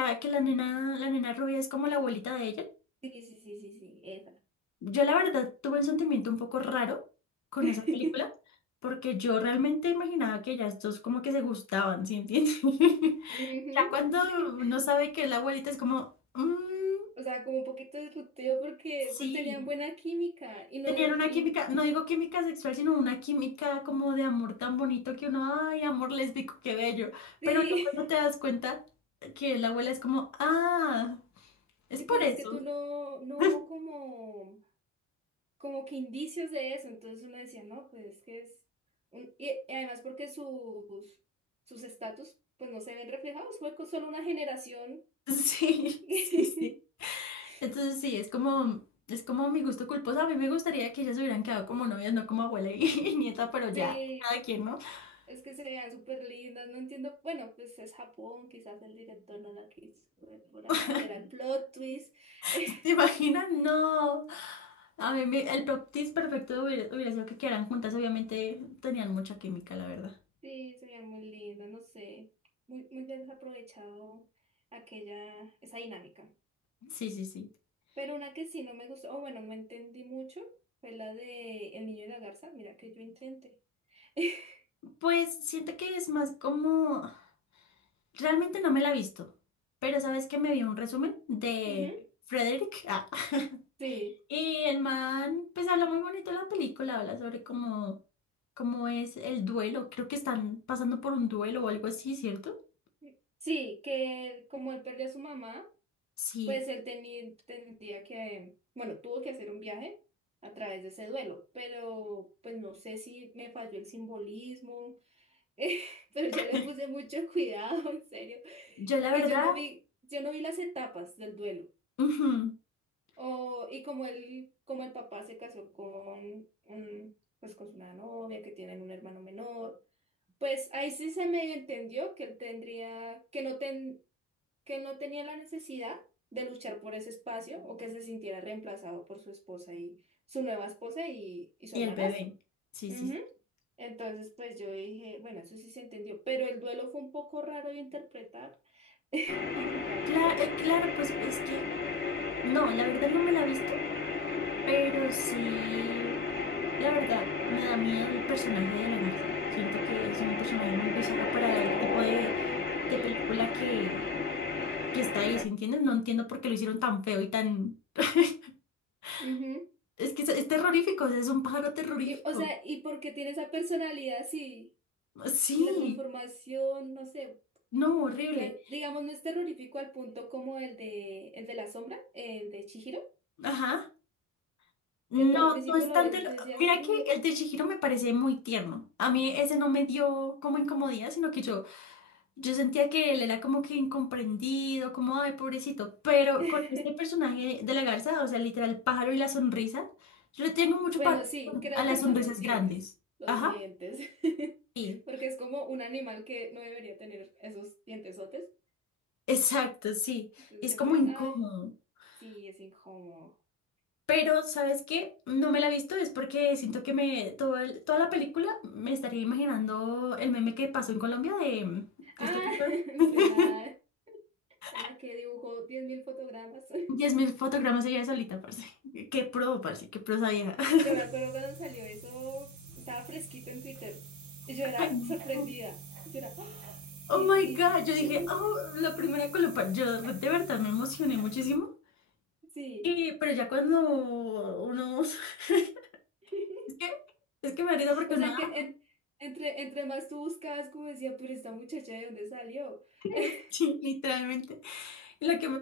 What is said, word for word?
Ah, que la nena, la nena rubia es como la abuelita de ella. Sí, sí, sí, sí, sí, esa. Yo la verdad tuve un sentimiento un poco raro con esa película, porque yo realmente imaginaba que ellas dos como que se gustaban, ¿sí entiendes? Ya Ujú. cuando uno sabe que la abuelita es como, mm, O sea, como un poquito disruptivo porque pues tenían sí, buena química y tenían no, una y química, no digo química sexual, sino una química como de amor tan bonito que uno, ay, amor lésbico, qué bello. Pero luego sí, cuando te das cuenta que la abuela es como, ah, es sí, por pero es que tú eso. no, no hubo como, como que indicios de eso, entonces uno decía, no, pues es que es, un- y, y además porque sus, sus estatus pues no se ven reflejados, fue con solo una generación. Sí, sí, sí. Entonces sí, es como, es como mi gusto culposo. A mí me gustaría que ellas se hubieran quedado como novias, no como abuela y, y nieta, pero ya, Sí, cada quien, ¿no? es que se veían súper lindas, no entiendo, bueno, pues es Japón, quizás el director no la quiso ver por ahí, será el plot twist. ¿Te imaginas? No. A mí me- el plot twist perfecto hubiera, hubiera sido que quedaran juntas. Obviamente tenían mucha química, la verdad. Sí, se veían muy lindas, no sé, muy, muy desaprovechado aquella, esa dinámica. Sí, sí, sí. Pero una que sí no me gustó, o bueno, no entendí mucho, fue la de El niño y la garza, mira que yo intenté. Pues siento que es más como... Realmente no me la he visto, pero sabes que me vi un resumen Ujú, de Frederick. Ah. sí, Y el man, pues habla muy bonito de la película, habla sobre cómo, cómo es el duelo. Creo que están pasando por un duelo o algo así, ¿cierto? sí, que como él perdió a su mamá, pues Sí, él tenía, tendría que, bueno, tuvo que hacer un viaje a través de ese duelo, pero pues no sé si me falló el simbolismo, pero yo le puse mucho cuidado, en serio, yo la y yo no verdad, vi, yo no vi las etapas del duelo. ujú, O, y como él, como el papá se casó con, un, pues con una novia que tienen un hermano menor, pues ahí sí se medio entendió que él tendría, que no ten, que él no tenía la necesidad de luchar por ese espacio o que se sintiera reemplazado por su esposa y su nueva esposa y, y su y el hermanastro. bebé. Sí, sí, Ujú. sí. Entonces, pues yo dije, bueno, eso sí se entendió, pero el duelo fue un poco raro de interpretar, la Claro, verdad. claro, pues es que, no, la verdad no me la he visto, pero sí, la verdad, me da miedo el personaje de la garza. Siento que es un personaje muy bizarro para el tipo de, de película que, que está ahí, ¿se entienden? No entiendo por qué lo hicieron tan feo y tan... Ujú. Es que es, es terrorífico, o sea, es un pájaro Y, o terrorífico. sea, ¿y porque tiene esa personalidad así? Y la Sí, transformación, no sé. no, O horrible. sea, digamos, no es terrorífico al punto como el de, el de la sombra, el de Chihiro. Ajá. El, al No, no principio es lo tan ves, terro- tú decías, Mira que "Mm, el de Chihiro me parece muy tierno. A mí ese no me dio como incomodidad, sino que yo, yo sentía que él era como que incomprendido, como, ay, pobrecito. Pero con este personaje de la garza, o sea, literal, el pájaro y la sonrisa, yo le tengo mucho bueno, sí, pánico a creo que las son los sonrisas dientes, grandes. los Ajá, dientes. sí. Porque es como un animal que no debería tener esos dientesotes. Exacto, sí. Entonces Es uno como dice, ay, incómodo. sí, es incómodo. Pero, ¿sabes qué? No me la he visto, es porque siento que me, todo el- toda la película me estaría imaginando el meme que pasó en Colombia de mm, este Ah, tipo de de la, de la que dibujó diez mil fotogramas. diez mil fotogramas ella solita, parce. Qué pro, parce, qué pro esa vieja. Yo me acuerdo cuando salió eso, estaba fresquito en Twitter. Y yo Ay, era no. sorprendida. Yo era, ¡ah! Oh y, my y God, yo dije, oh, la primera Colombia. Yo de verdad me emocioné muchísimo. sí, Y, pero ya cuando uno. Es que, es que me da risa porque o uno. sea que en- entre, entre más tú buscabas, como decía, pero esta muchacha de dónde salió. Sí, literalmente. Y lo que me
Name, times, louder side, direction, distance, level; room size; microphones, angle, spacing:
voice 1, 0.0-2.7 4.8-7.0 7.5-8.3 8.8-16.1 16.3-17.1 19.2-19.5 20.9-27.6 27.9-28.8 29.2-31.2 31.9-32.6 33.4-33.6 45.3-46.0 46.6-46.7 47.0-48.8 49.1-53.9 54.2-55.2 60.7-61.1 62.4-62.6 62.8-64.7 65.0-70.1 77.0-77.5 85.0-87.1 88.2-89.3 89.8-91.9 92.3-93.5 94.3-97.9 98.6-102.6 106.2-106.5 116.3-116.6 118.8-119.6 122.0-122.5 141.7-142.2 142.8-142.9 150.1-151.6 152.4-153.8 154.7-156.2 156.8-162.3 162.9-164.0 164.9-168.5 169.0-169.3 170.0-172.4 175.2-176.0 177.7-178.5 183.4-183.9 185.1-186.2 186.6-192.0 192.4-196.6 196.8-199.9 200.3-201.2 201.5-202.8 203.3-203.5 204.8-205.0 209.3-210.3 210.6-211.7 214.1-221.8 222.2-222.3 222.6-222.7 223.0-223.5 224.6-224.9 226.9-231.0 234.8-235.4 237.1-241.7 242.8-245.7 246.8-247.0 247.4-248.4 253.1-253.3 253.6-255.6, left 5 dB, 70° left, 2.0 m, -30 dB
voice 2, 3.0-4.4 7.6-8.2 13.3-13.9 14.2-14.8 17.2-21.5 27.4-27.9 32.0-34.6 35.6-38.5 39.1-41.1 41.7-42.3 42.6-45.0 46.1-46.7 47.4-47.7 53.7-54.3 55.3-59.9 60.3-62.9 70.4-72.3 72.7-74.2 74.7-76.3 78.0-80.5 80.8-83.4 83.9-84.6 91.7-92.0 93.8-94.2 103.0-103.1 103.4-105.7 106.5-109.9 110.4-115.0 115.6-118.9 119.1-119.8 120.1-121.6 123.2-127.1 127.4-129.7 130.4-134.0 134.7-136.0 136.3-140.0 140.3-142.2 142.9-143.3 143.8-150.4 160.9-161.1 161.5-161.6 162.9-163.1 163.4-163.7 169.2-169.7 172.1-174.7 175.6-177.3 178.3-183.1 185.2-187.0 196.4-196.9 201.0-202.6 203.2-204.5 204.8-208.5 210.5-211.3 212.2-213.3 222.0-223.7 224.1-224.2 224.7-226.9 230.8-232.5 232.8-234.0 234.5-235.7 236.1-236.8 237.1-237.7 238.0-238.3 242.6-242.9 246.2-246.7 247.9-248.7 249.2-253.5, right 1 dB, 20° right, 2.9 m, -38 dB
sound 1, 149.3-165.4, left 4 dB, 35° left, 2.5 m, -33 dB
sound 2, 230.7-241.6, right 5 dB, 70° right, 2.7 m, -47 dB
6.2 x 5.4 x 4.3 m
cardioid pair, 90°, 30 cm